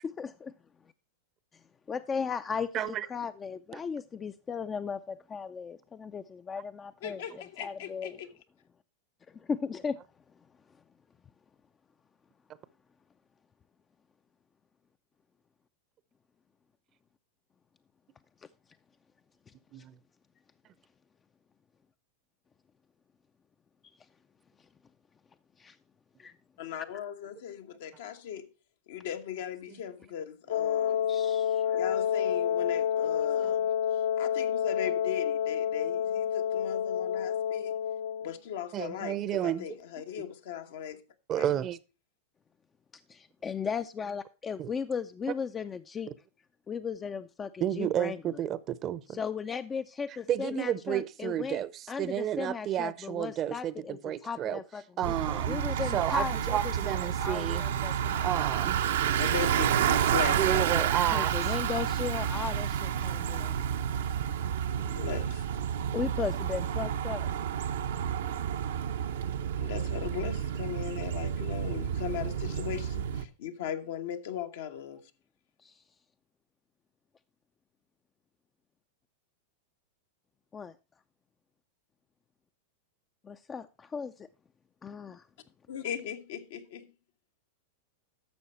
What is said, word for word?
What they have I Q crab legs. I used to be stealing them up for crab legs, putting them bitches right in my purse inside the bed. I'm not I was gonna tell you with that car shit, you definitely gotta be careful because um y'all seen when they uh I think it was that baby daddy, they they he took the motherfucker on the high speed, but she lost hey, her life. How you doing? I think her head was cut off on that. Uh, and that's why like if we was we was in the Jeep, we was in a fucking Jeep Wrangler. Up the dose, right? So when that bitch hit the they semi give you the breakthrough dose. They didn't up the actual dose. They did the breakthrough. Um, we so I can talk to them and see um yeah, where we're at. The window shield, all that shit comes in. We supposed to been fucked up. That's how the blessings come in. That like you know when you come out of situations you probably weren't meant to walk out of. What? What's up? Who is it? Ah.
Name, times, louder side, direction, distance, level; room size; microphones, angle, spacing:
voice 1, 0.0-0.5 1.9-7.2 7.6-8.1 9.3-10.0 23.8-23.9 25.6-25.8 26.2-26.3 31.1-31.6 43.1-46.1 46.7-48.2 49.1-51.6 51.9-55.2 55.5-56.7 57.2-58.3 61.1-63.6 65.9-67.3 75.6-75.8 80.5-80.7 83.2-84.3 84.8-85.3, left 6 dB, 20° left, 0.4 m, -36 dB
voice 2, 2.7-3.1 19.7-19.9 31.3-31.4 31.7-31.8 33.4-33.5 34.9-35.0 38.7-39.7 41.3-41.8 44.6-44.7 47.6-49.2 50.3-54.6 55.0-55.6 55.9-57.6 58.2-58.8 60.3-61.3, right 11 dB, 35° right, 0.7 m, -31 dB
voice 3, 7.0-8.3 26.6-28.5 28.9-31.1 31.7-33.7 34.2-37.8 38.2-41.0 41.3-41.5 59.1-60.9 64.7-65.4 69.6-75.0 85.7-86.9, left 9 dB, 70° left, 1.2 m, -38 dB
Wind instrument woodwind instrument, 30.5-38.4, left 9 dB, 90° left, 0.6 m, -29 dB
Bicycle, 55.0-73.2, right 9 dB, 75° right, 0.8 m, -30 dB
11.5 x 6.9 x 4.3 m
hypercardioid pair, 110°, 0 cm